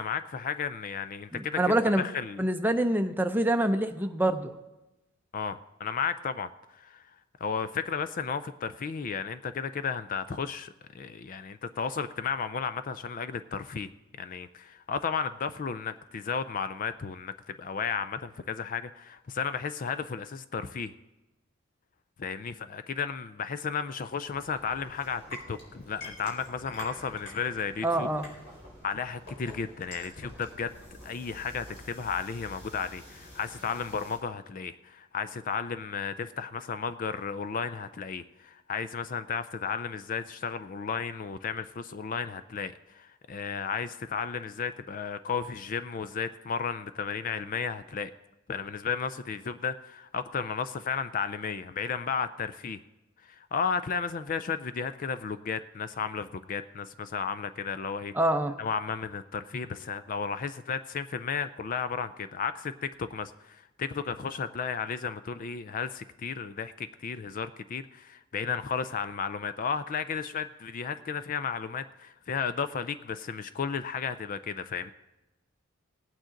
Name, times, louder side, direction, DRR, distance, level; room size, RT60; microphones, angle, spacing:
voice 1, 0.0-2.4 5.3-7.0 7.4-13.9 14.2-20.9 22.2-25.2 25.5-28.1 28.8-30.7 31.0-48.1 48.5-52.8 53.2-58.1 58.6-74.9, left 6 dB, 40° left, 12 dB, 0.4 m, -33 dB
voice 2, 1.3-2.0 2.4-4.5 27.8-28.3 58.1-58.6, right 1 dB, 10° right, 7 dB, 0.6 m, -26 dB
sound 1, 24.2-34.2, equal, 55° left, 4.3 m, -48 dB
18.5 x 9.0 x 3.8 m, 1.0 s
head